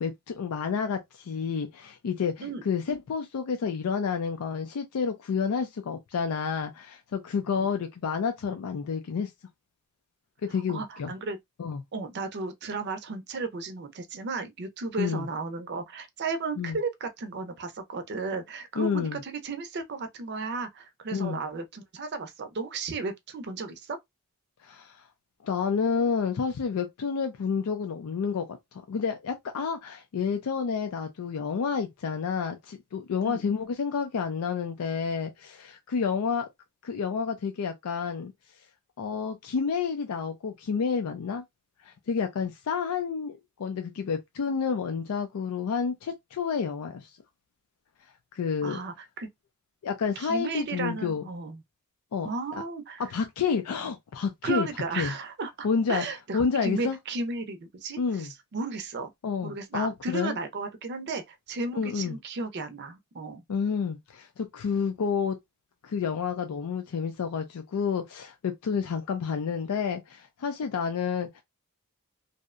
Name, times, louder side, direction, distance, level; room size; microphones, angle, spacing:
voice 1, 0.0-9.3 10.4-11.1 11.6-11.8 15.0-15.3 16.6-16.8 18.8-19.2 21.1-21.4 24.6-25.0 25.4-28.5 28.9-36.5 36.8-38.3 39.0-41.4 41.8-47.1 48.3-48.8 49.8-51.2 52.1-52.6 53.1-54.7 55.0-55.1 55.6-56.1 56.3-57.0 58.0-58.3 59.2-60.4 61.7-62.2 63.5-65.4 65.8-71.4, left 6 dB, 90° left, 0.4 m, -29 dB
voice 2, 10.7-11.4 11.9-24.0 33.2-33.4 48.6-49.3 50.2-51.6 52.2-53.0 54.4-59.1 59.4-63.4, right 3 dB, 50° right, 0.5 m, -34 dB
2.7 x 2.0 x 2.4 m
head